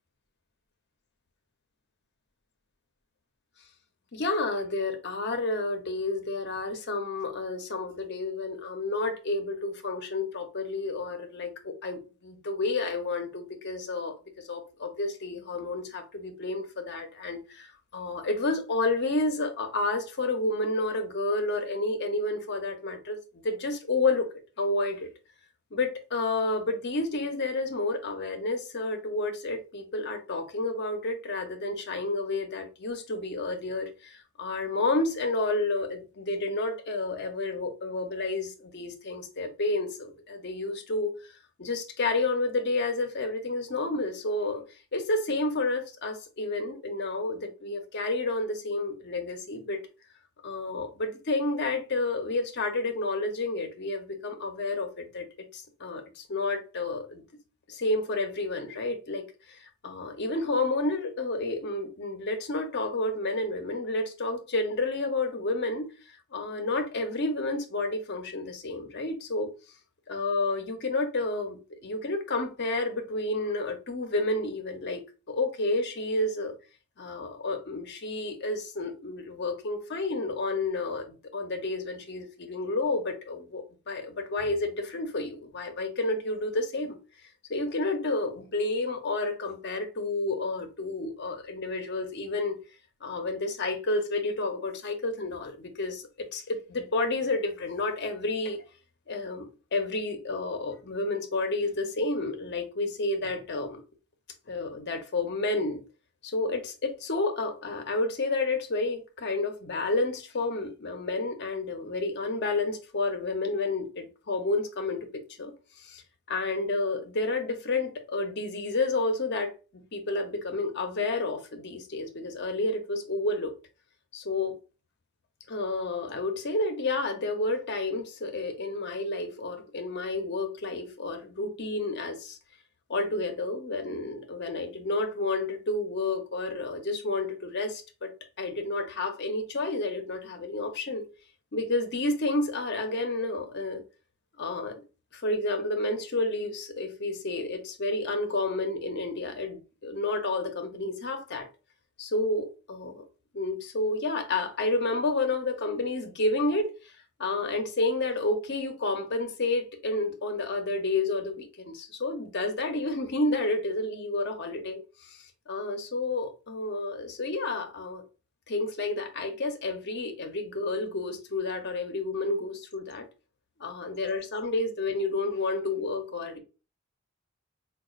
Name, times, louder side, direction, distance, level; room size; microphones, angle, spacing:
voice 1, 4.1-23.2 23.4-24.3 24.6-25.1 25.7-41.1 41.6-44.6 44.9-49.8 50.4-55.3 55.5-57.2 57.7-65.9 66.3-69.5 70.1-75.0 75.3-76.5 77.0-87.0 87.5-92.6 93.0-98.6 99.1-99.5 99.7-103.8 104.5-105.8 106.2-115.5 115.8-116.0 116.3-123.5 124.1-124.6 125.5-132.4 132.9-138.1 138.4-141.0 141.5-143.8 144.4-144.7 145.1-151.5 152.0-153.1 153.3-156.9 157.2-168.0 168.5-173.1 173.6-176.4, left 2 dB, 55° left, 0.7 m, -30 dB
5.0 x 2.3 x 2.4 m
head